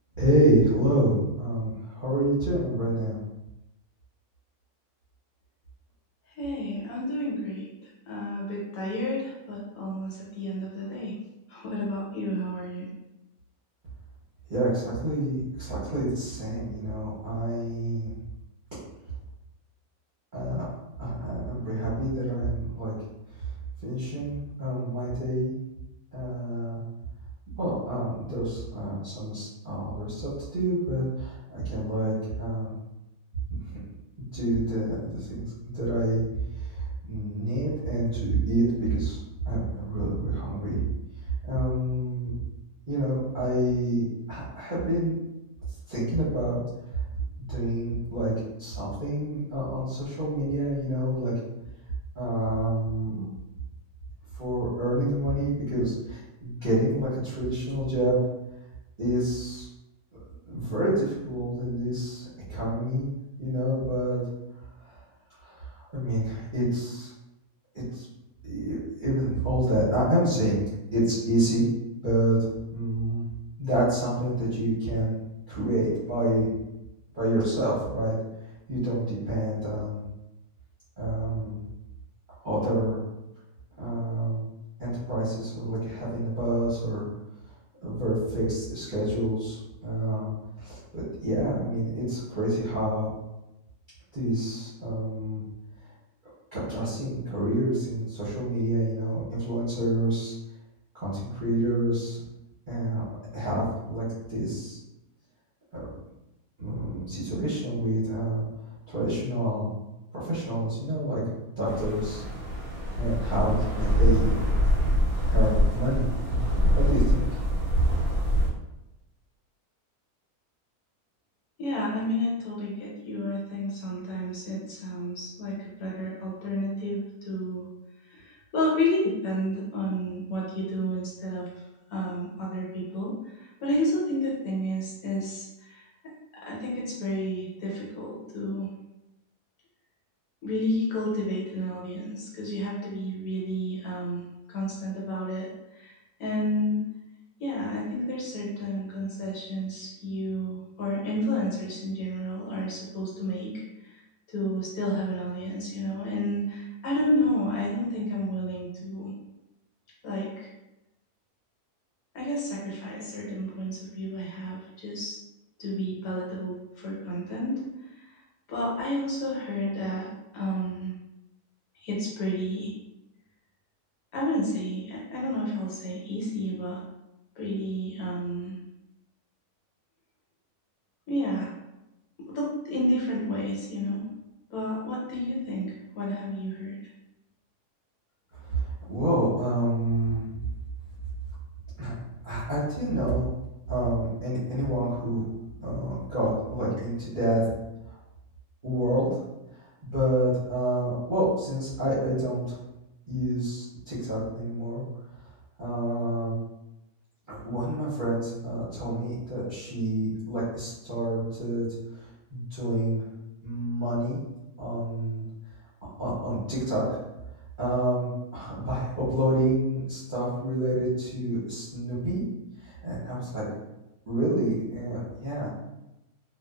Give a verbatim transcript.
Hey, hello. Um, how are you doing right now? Hey, I'm doing great. Uh, a bit tired, but almost at the end of the day. What about you? How are you? Yeah, exactly, exactly the same. You know, I, uh, I I'm pretty happy that I'm like finishing um my day. Uh, well, um, there's uh some s- uh, other stuff to do, but I can like um do the the things that I need and to eat because I'm really really hungry. Um, you know, I ha- have been thinking about doing like something uh, on social media, you know, like um for earning the money because getting like a traditional job is very difficult in this economy, you know, but I mean, it's it's e- even all that I, I'm saying it's easy, but mm, that's something that you can create by by yourself, right? You don't depend on um, other um, enterprises or like having a boss or uh, very fixed schedules. Uh, but yeah, I mean, it's crazy how these um, contrasting careers in social media, you know, influencers, content creators, uh, have like this uh, um, situation with uh, traditional professionals, you know, like doctors, and how they earn money. What do you think? Yeah, I mean, I totally get you. I think sometimes it sounds like a better alternative to, well, really depend on what you do instead of um, other people. But I also think the thing is, is I think it's very difficult to really cultivate an audience because you have to be really um, constant about it. And yeah, I think there's certain concessions you or influencers in general are supposed to make to still have an audience, you know. And I don't know, I don't think I'm willing to like I guess sacrifice certain points of view I have just to be palatable for content. But I also heard that um it's pretty I wouldn't say I I don't know if I'll say easy, but pretty um yeah, look in different ways, you know. But what do you think? What have you heard? Well, um, I, I didn't know um, any, anyone who uh, got like into that world, but uh, well, since I, I don't use TikTok anymore, uh, one of my friends uh, told me that she like started doing money on on, on TikTok um, by uploading stuff related to Snoopy, and I was like, really? Uh, yeah.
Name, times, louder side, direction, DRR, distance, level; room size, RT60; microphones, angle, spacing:
voice 1, 0.2-3.2 14.5-18.1 20.3-20.7 21.0-22.9 23.8-25.5 26.1-26.8 27.6-32.7 34.3-36.2 36.7-38.6 38.9-39.2 39.4-40.8 41.4-42.3 42.9-45.1 45.9-46.6 47.5-48.3 48.6-51.3 52.1-53.2 54.4-58.2 59.0-59.7 60.5-63.1 63.4-64.2 65.4-67.1 67.7-68.0 68.4-70.6 70.9-71.6 72.0-72.4 72.7-73.2 73.6-75.1 75.5-76.5 77.1-78.1 78.7-80.0 81.0-81.6 82.4-83.0 83.8-84.4 84.8-87.0 87.8-90.3 90.6-93.1 94.1-95.4 96.5-100.3 100.9-102.2 102.7-103.0 103.3-104.8 105.7-105.8 106.6-108.4 108.9-109.7 110.1-111.2 111.6-112.2 113.0-114.3 115.3-117.3 188.5-190.2 191.8-191.9 192.2-193.3 193.7-195.2 195.6-197.4 198.6-199.1 199.8-202.6 203.1-204.8 205.6-206.3 207.3-211.7 212.3-213.0 213.4-214.2 214.6-215.2 216.0-216.8 217.6-222.2 222.6-223.4 224.1-225.5, right 1 dB, 40° right, -12 dB, 0.8 m, -28 dB
voice 2, 6.4-11.1 11.5-12.9 121.6-127.7 128.1-131.5 131.9-135.9 136.4-138.7 140.4-144.2 144.5-145.5 145.7-146.8 147.4-154.0 154.3-159.1 160.0-160.5 162.1-165.2 165.6-167.6 167.9-168.0 168.5-170.9 171.7-172.7 174.1-176.8 177.4-178.6 181.1-181.5 182.3-184.1 184.5-185.7 185.9-186.8, equal, 75° left, -4 dB, 1.3 m, -31 dB
sound 1, 111.7-118.5, equal, 90° right, 1.1 m, -24 dB
2.5 x 2.4 x 2.2 m, 0.94 s
omnidirectional pair, 1.6 m